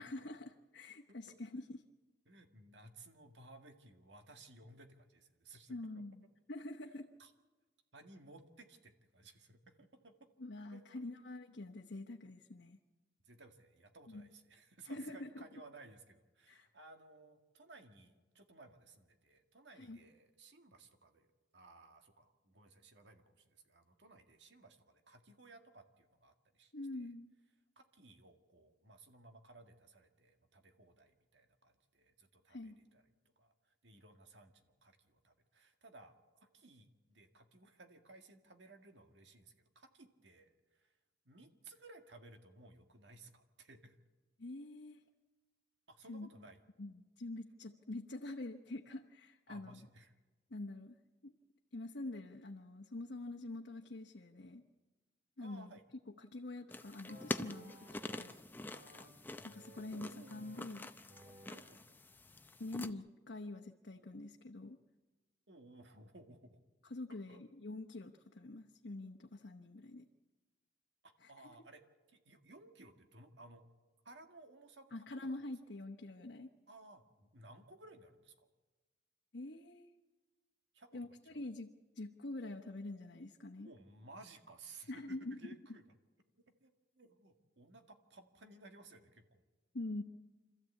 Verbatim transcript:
確かに。夏のバーベキュー、私呼んでって感じですよね。そしたら、うん。カニ持ってきてって感じですよ。うわー、カニのバーベキューなんて贅沢ですね。贅沢ですね。やったこうん。とないしね。さすがにカニはないですけど。あの、都内にちょっと前まで住んでて、都内はい。で新橋とかで、ああ、そうか、ごめんなさい、知らないのかもしれないですけど、あの、都内で新橋とかで牡蠣小屋とかっていうのがあったりして、うん。牡蠣をこう、まあ、そのまま殻で出されて、まあ食べ放題みたいな感じでずっと食べれはい。たりとか、で、いろんな産地の牡蠣を食べる。ただ、牡蠣で、牡蠣小屋で海鮮食べられるのは嬉しいんですけど、牡蠣ってみっつぐらい食べるともう良くないですかって。えー、あ、そんなことない。うん、自分めっちゃ、めっちゃ食べるっていうか、ああ、マジの、で。なんだろう。今住んでる、あの、そもそもの地元が九州で、なんだああ、ろう、はい。結構かき小屋とか、あ、糸島とか、なんかそこら辺が盛んで、年にいっかいは絶対行くんですけど、おお、家族でよんキロとか食べます。よにんとかさんにんぐらいで。ああ、あれ、よよんキロってどの、あの、殻の重さをあ、測っ殻も入っててんですか？よんキロぐらい。ああ、何個ぐらいになるんですか？ えー、ひゃく 個でも一とかいっちゃう？人じゅう、じゅっこぐらいは食べるんじゃないですかね。おお、マジか、すげえ食うな。お腹パンパンになりますよね、結構。うん。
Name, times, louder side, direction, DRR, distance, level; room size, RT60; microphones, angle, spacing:
voice 1, 0.0-1.8 5.7-7.1 10.4-12.8 14.1-14.3 14.9-15.4 16.5-16.7 19.7-20.0 26.7-27.3 32.5-32.8 44.4-45.0 46.1-46.3 46.8-49.8 50.5-51.0 51.2-51.3 51.7-54.6 55.4-55.7 56.2-57.9 58.2-58.3 59.4-60.9 62.6-64.8 66.8-70.1 71.2-71.3 74.9-76.5 79.3-79.9 80.9-81.1 81.3-83.7 84.9-85.4 89.7-90.0, left 2 dB, 70° left, 2 dB, 1.1 m, -46 dB
voice 2, 2.3-6.0 7.2-7.3 7.9-10.1 10.7-11.1 13.2-21.3 21.5-27.1 27.8-33.1 33.4-36.1 36.4-40.9 41.3-44.0 45.9-46.6 49.5-50.1 55.4-55.8 59.9-60.5 61.5-62.0 65.5-66.6 67.1-67.4 71.0-71.8 72.1-73.6 74.0-75.3 76.7-78.5 80.7-81.4 83.6-85.8 86.6-89.4, right 2 dB, 75° right, 5 dB, 2.0 m, -59 dB
sound 1, 56.7-62.9, left 1 dB, 10° left, 0.6 m, -46 dB
sound 2, 57.1-58.4 58.7-59.1 59.5-59.9 60.3-60.7 61.1-61.6, right 1 dB, 55° right, 4.4 m, -58 dB
26.0 x 14.0 x 8.4 m, 1.2 s
head